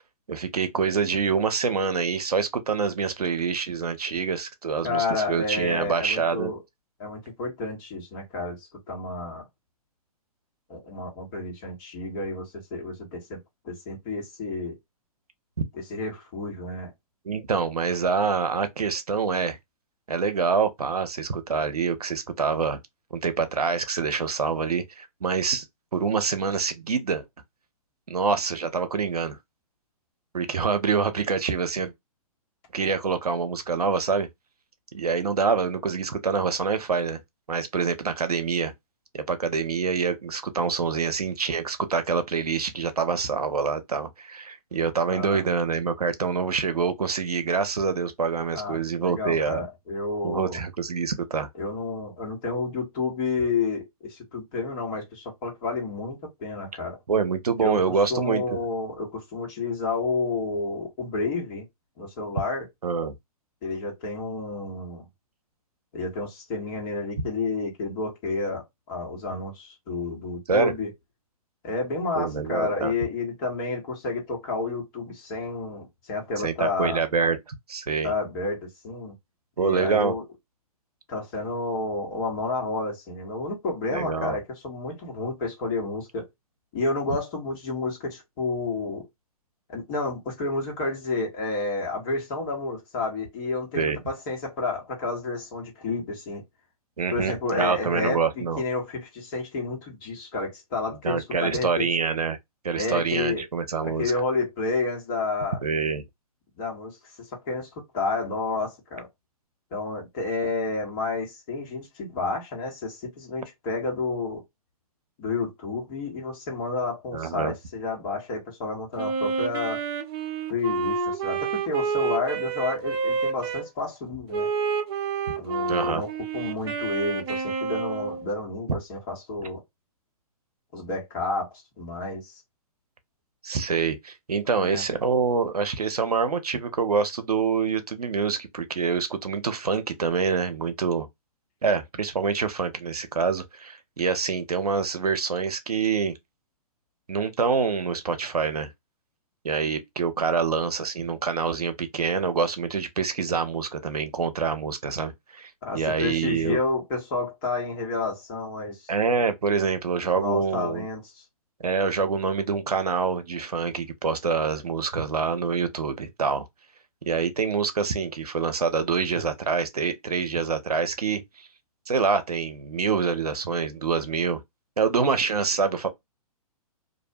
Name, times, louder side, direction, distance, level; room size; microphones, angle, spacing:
voice 1, 0.3-6.5 17.2-19.6 20.1-22.8 23.1-25.7 25.9-27.2 28.1-29.4 30.3-31.9 32.7-34.3 34.9-37.2 37.5-38.7 39.1-49.7 50.2-51.5 57.1-58.6 62.8-63.1 70.5-70.7 72.2-72.9 76.4-78.1 79.6-80.1 83.9-84.4 93.7-94.0 97.0-98.6 100.9-102.4 102.6-104.1 105.6-106.0 117.1-117.5 125.7-126.0 128.7-128.8 133.4-141.1 141.6-146.2 147.1-148.7 149.4-156.6 158.9-160.9 161.6-166.5 167.1-171.5 171.9-174.4 174.8-175.9, right 5 dB, 90° right, 0.6 m, -26 dB
voice 2, 4.8-6.6 7.0-9.4 10.7-13.4 13.6-14.7 15.9-16.9 45.1-45.4 48.5-50.6 51.6-57.0 57.6-57.8 58.1-61.7 62.0-62.7 63.6-65.1 65.9-70.9 71.6-77.0 78.0-79.1 79.6-80.2 81.1-86.3 86.7-89.1 89.7-96.4 97.1-101.9 102.7-103.4 103.8-105.6 106.6-109.1 109.7-114.4 115.2-119.8 120.5-124.5 125.4-129.6 130.7-132.3 134.5-134.8 155.6-158.9 160.2-161.0, left 3 dB, 35° left, 1.3 m, -30 dB
Wind instrument woodwind instrument, 119.0-123.7 124.3-128.2, right 5 dB, 40° right, 0.7 m, -29 dB
2.6 x 2.1 x 2.5 m
hypercardioid pair, 125°, 19 cm